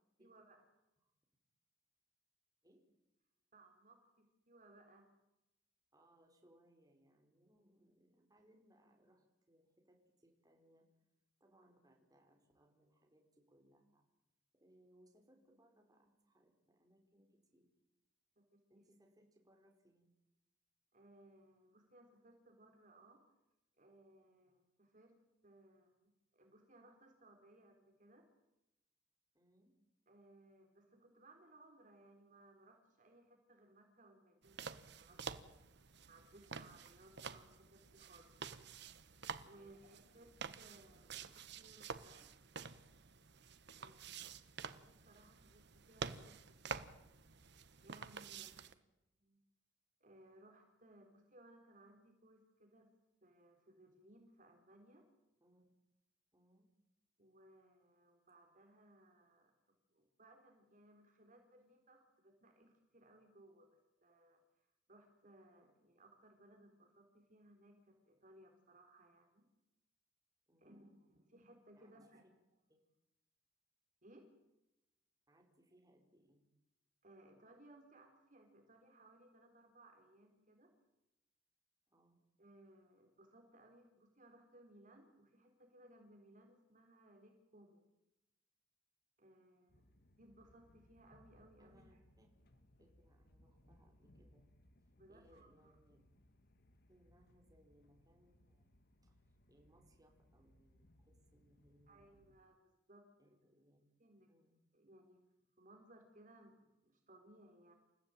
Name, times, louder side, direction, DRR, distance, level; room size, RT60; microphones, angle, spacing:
voice 1, 0.2-0.6 3.5-5.1 18.4-18.6 20.9-23.2 23.8-25.2 25.4-28.3 30.1-35.5 36.1-38.3 39.4-42.3 43.8-44.1 44.8-46.3 46.7-46.9 47.8-48.5 49.2-49.4 50.0-52.9 53.2-55.1 57.2-64.4 64.9-69.5 70.6-72.3 74.0-74.3 77.0-80.7 82.4-87.8 89.2-92.0 95.0-95.8 101.9-103.1 104.0-104.3 104.7-105.2 105.6-107.7, right 1 dB, 45° right, 3 dB, 4.0 m, -64 dB
voice 2, 5.9-10.9 11.4-14.0 14.5-17.7 18.7-20.1 29.3-29.8 39.5-40.0 43.8-44.5 48.3-48.8 55.4-55.6 56.3-56.7 70.5-71.1 71.8-71.9 75.3-76.4 81.9-82.2 91.6-92.3 92.8-94.4 95.1-96.0 96.9-99.2 99.5-102.4 103.2-103.8 104.3-104.6, right 1 dB, 20° right, 2 dB, 4.7 m, -71 dB
sound 1, 34.4-48.7, right 5 dB, 60° right, 1.3 m, -49 dB
sound 2, 89.7-102.4, left 1 dB, 55° left, 1.8 m, -69 dB
28.5 x 16.0 x 9.1 m, 0.93 s
head